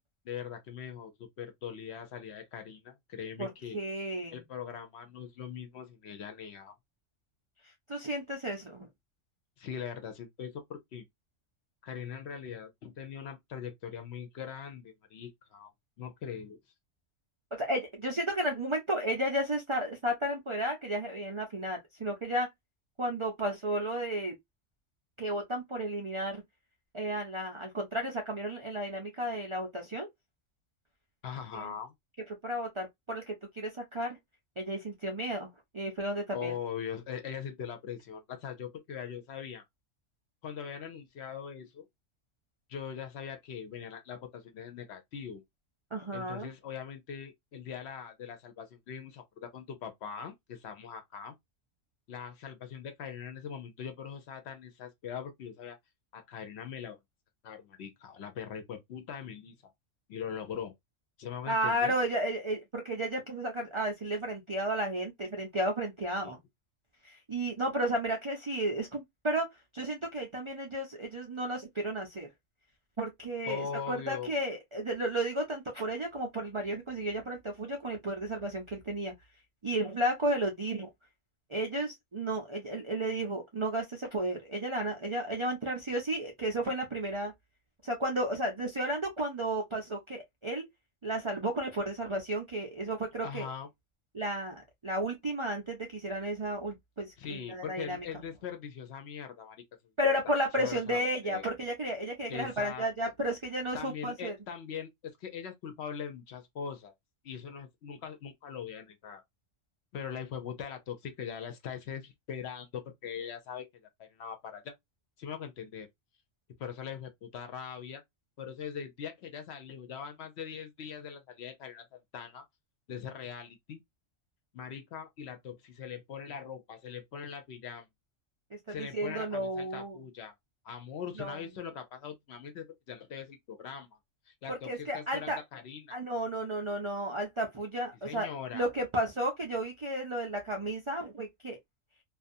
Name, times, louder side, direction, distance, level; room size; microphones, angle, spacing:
voice 1, 0.2-3.8 4.3-6.7 9.6-11.0 11.8-15.7 16.0-16.6 31.2-31.9 36.3-39.6 40.4-41.9 42.7-45.4 46.1-51.3 52.1-55.8 56.1-57.0 57.4-59.5 60.1-60.7 61.2-61.9 66.2-66.3 73.5-74.3 93.2-93.7 97.2-99.6 100.0-101.4 102.3-102.9 103.7-106.9 107.2-109.2 109.9-113.7 114.0-114.7 115.2-115.9 116.6-118.0 118.4-122.4 122.9-123.8 124.5-127.9 128.7-130.3 130.6-133.9 134.3-136.0 138.0-138.7, left 7 dB, 65° left, 0.8 m, -41 dB
voice 2, 3.4-4.4 7.9-8.9 17.6-22.5 23.0-24.3 25.2-26.4 26.9-30.1 31.5-31.7 32.4-34.2 34.6-35.5 35.7-36.6 45.9-46.5 61.5-66.4 67.0-69.5 69.7-72.3 73.0-79.1 79.6-80.9 81.5-87.3 87.8-90.6 91.0-93.5 94.1-98.1 100.0-104.3 128.7-130.0 131.2-131.4 134.5-135.4 135.9-138.3 138.5-141.6, right 1 dB, 50° right, 0.3 m, -33 dB
2.4 x 2.3 x 2.5 m
omnidirectional pair, 1.3 m